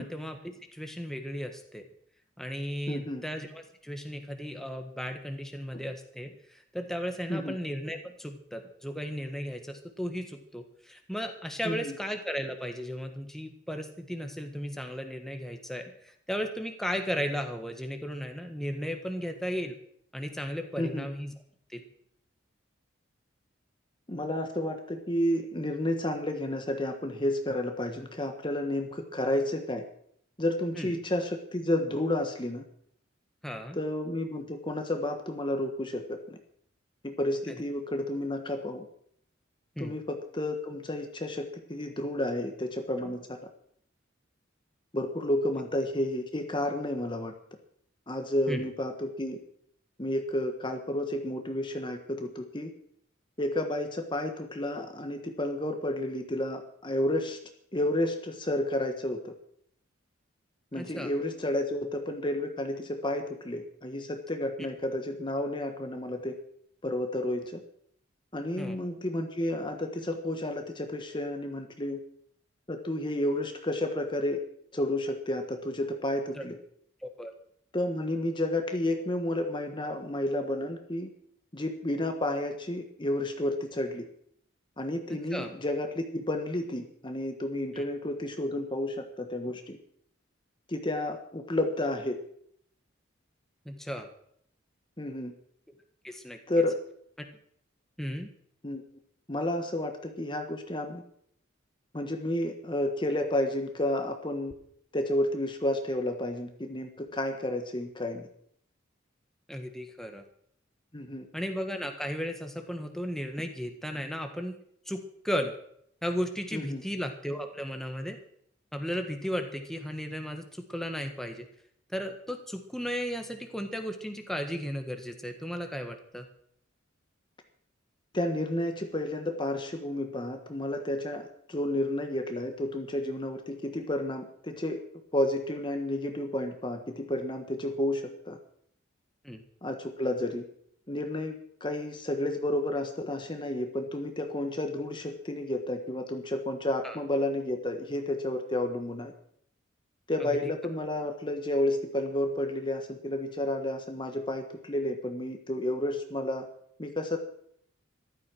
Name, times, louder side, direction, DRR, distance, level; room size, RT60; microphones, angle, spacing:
voice 1, 0.0-1.9 2.4-19.8 20.1-21.3 21.7-21.9 30.7-30.9 33.4-33.8 37.5-37.6 39.8-39.9 48.5-48.6 60.7-61.1 68.6-68.8 76.3-76.4 77.0-77.3 85.1-85.5 87.7-87.8 93.6-94.1 96.0-96.4 98.0-98.3 109.5-110.2 111.3-114.5 114.9-115.5 116.0-118.2 118.7-121.4 121.9-126.3 139.2-139.4 146.8-147.0 150.2-150.4, equal, ahead, 5 dB, 1.6 m, -35 dB
voice 2, 2.9-3.2 5.7-5.9 7.3-7.6 11.6-11.9 20.8-21.1 24.1-29.8 30.4-32.6 33.7-36.4 37.0-38.9 39.8-43.4 44.9-47.3 48.1-49.4 50.0-52.7 53.4-57.4 57.7-59.3 60.7-66.3 66.8-67.6 68.3-72.0 72.7-74.4 74.7-76.6 77.7-81.1 81.5-84.1 84.8-89.8 90.7-92.2 95.0-95.3 96.5-96.8 98.6-98.8 99.3-101.0 101.9-104.5 104.9-108.3 110.9-111.3 116.5-116.8 128.1-134.8 135.1-138.4 139.6-140.4 140.9-141.3 141.6-149.1 150.1-156.5 156.8-157.2, left 1 dB, 25° left, 6 dB, 1.4 m, -31 dB
14.5 x 12.5 x 6.3 m, 0.66 s
head